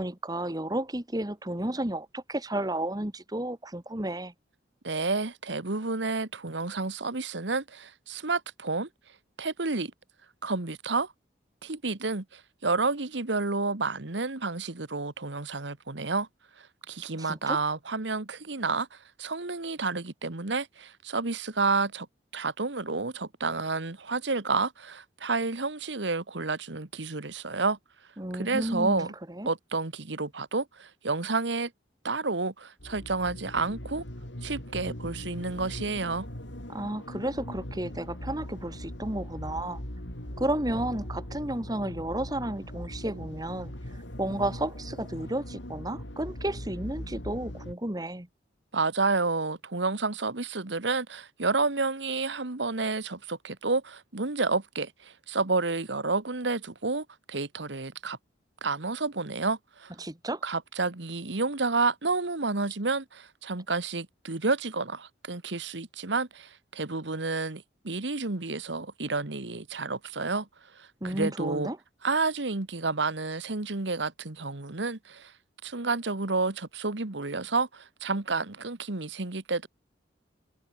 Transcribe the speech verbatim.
보니까 여러 기기에서 동영상이 어떻게 잘 나오는지도 궁금해. 네, 대부분의 동영상 서비스는 스마트폰, 태블릿, 컴퓨터, 티비 등 여러 기기별로 맞는 방식으로 동영상을 보내요. 진짜? 기기마다 화면 크기나 성능이 다르기 때문에 서비스가 적- 자동으로 적당한 화질과 파일 형식을 골라주는 기술을 써요. 음, 그래서 그래? 어떤 기기로 봐도 영상에 따로 설정하지 않고 쉽게 볼 수 있는 것이에요. 아, 그래서 그렇게 내가 편하게 볼 수 있던 거구나. 그러면 같은 영상을 여러 사람이 동시에 보면 뭔가 서비스가 느려지거나 끊길 수 있는지도 궁금해. 맞아요. 동영상 서비스들은 여러 명이 한 번에 접속해도 문제없게 서버를 여러 군데 두고 데이터를 갑- 나눠서 보내요. 아, 진짜? 갑자기 이용자가 너무 많아지면 잠깐씩 느려지거나 끊길 수 있지만 대부분은 미리 준비해서 이런 일이 잘 없어요. 음, 그래도 좋은데? 아주 인기가 많은 생중계 같은 경우는 순간적으로 접속이 몰려서 잠깐 끊김이 생길 때도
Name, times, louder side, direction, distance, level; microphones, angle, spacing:
voice 1, 0.0-4.3 17.2-17.6 28.2-29.5 36.7-39.8 40.4-43.7 44.2-48.3 60.0-60.4 71.0-71.8, right 1 dB, 20° right, 1.6 m, -32 dB
voice 2, 4.8-8.9 9.4-9.9 10.4-11.1 11.6-16.3 16.6-22.1 22.3-27.8 28.3-29.1 29.4-31.7 32.0-34.0 34.4-36.3 48.7-58.2 58.6-59.9 60.4-71.7 72.0-75.3 75.6-79.7, right 3 dB, 75° right, 1.5 m, -30 dB
sound 1, 32.8-47.7, equal, 80° left, 5.1 m, -40 dB
head